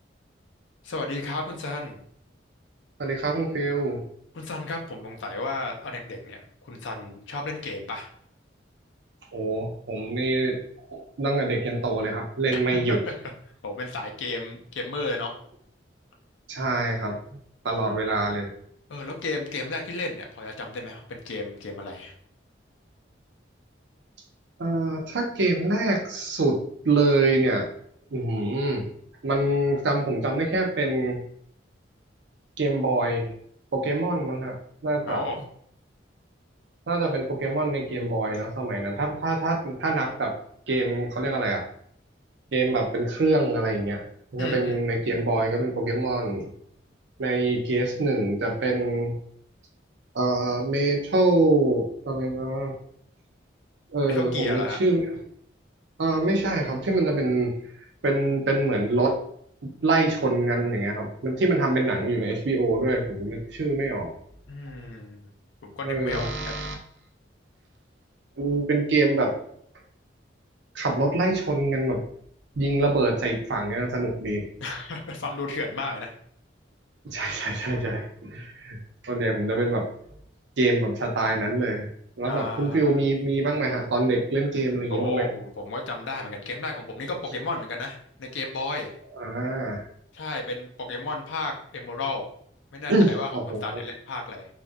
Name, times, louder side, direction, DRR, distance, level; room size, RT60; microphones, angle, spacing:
voice 1, 0.8-2.0 4.3-8.1 12.5-13.1 13.6-15.3 17.7-17.8 18.9-22.1 35.0-35.4 44.4-44.8 54.0-54.8 64.5-65.3 65.6-66.6 74.6-76.1 82.2-83.0 84.9-88.9 90.1-92.3 92.7-93.3 93.6-94.5, left 2 dB, 80° left, 1 dB, 0.5 m, -33 dB
voice 2, 3.0-4.0 9.3-10.6 10.9-13.0 16.5-17.2 17.6-18.5 24.6-26.6 26.8-27.7 28.1-28.9 29.2-31.2 32.6-33.3 33.7-34.6 34.8-35.2 36.9-40.3 40.7-41.6 42.5-44.0 44.3-46.5 47.2-49.1 50.1-52.8 53.9-55.2 56.0-57.6 58.0-59.2 59.8-64.1 65.8-66.7 68.4-69.3 70.7-72.0 72.5-74.5 77.0-78.8 79.0-79.9 80.6-81.9 82.2-85.3 89.1-89.8 92.9-93.8, right 2 dB, 65° right, 2 dB, 0.5 m, -25 dB
2.3 x 2.1 x 2.5 m, 0.65 s
head